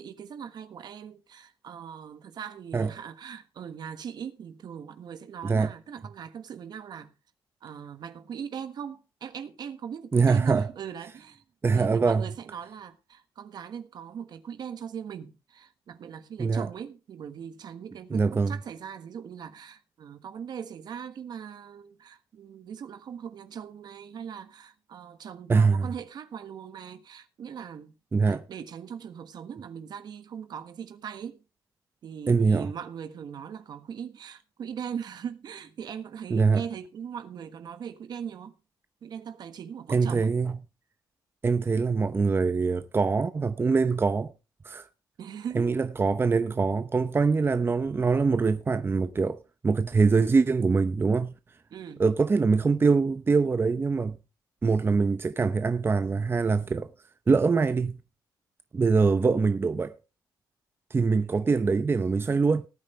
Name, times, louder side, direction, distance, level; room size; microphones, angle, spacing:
voice 1, 0.0-7.1 7.6-11.4 11.7-27.9 28.2-31.4 32.0-38.5 39.0-40.4 45.2-45.9 51.7-52.0, right 8 dB, 65° right, 1.5 m, -40 dB
voice 2, 10.1-10.7 11.6-12.2 16.4-16.7 18.1-18.5 25.5-25.9 28.1-28.4 32.3-32.7 36.3-36.6 39.9-40.6 41.4-44.3 44.6-44.9 45.6-51.4 52.0-54.2 54.6-56.9 57.3-58.0 58.7-60.0 60.9-62.7, right 4 dB, 30° right, 0.7 m, -23 dB
19.0 x 8.9 x 3.2 m
cardioid pair, 85°, 8 cm